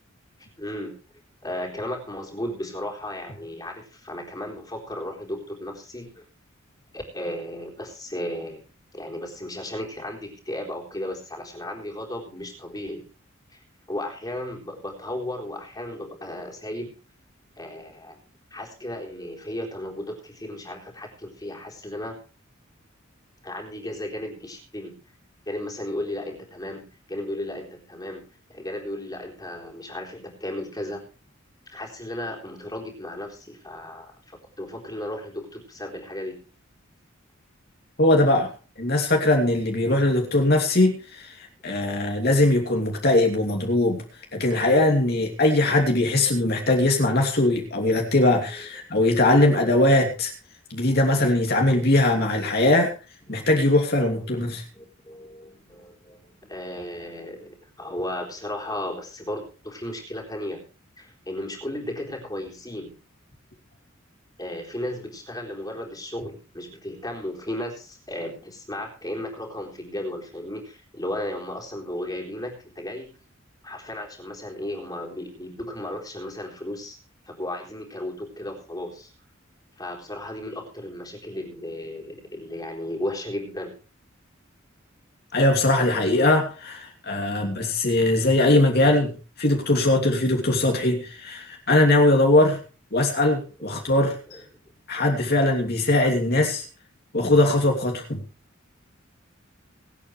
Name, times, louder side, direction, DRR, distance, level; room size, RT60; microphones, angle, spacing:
voice 1, 0.6-1.0 1.4-6.2 6.9-8.6 8.9-13.0 13.5-13.6 13.9-16.9 17.6-18.2 18.5-22.2 23.4-24.9 25.5-28.2 28.5-31.0 31.7-36.4 50.8-51.0 53.3-53.5 53.9-54.3 54.7-60.6 61.0-62.9 64.4-73.1 73.6-77.0 77.3-79.1 79.8-83.7 85.9-86.0 87.3-87.4 93.6-93.7 94.3-94.4 94.9-95.0, left 1 dB, 20° left, 1 dB, 3.9 m, -35 dB
voice 2, 38.0-38.5 38.8-44.0 44.3-50.3 50.7-52.9 53.3-54.6 85.3-92.6 92.9-94.2 94.9-96.6 97.1-98.2, left 2 dB, 50° left, 1 dB, 2.8 m, -21 dB
24.0 x 8.8 x 3.3 m, 0.35 s
head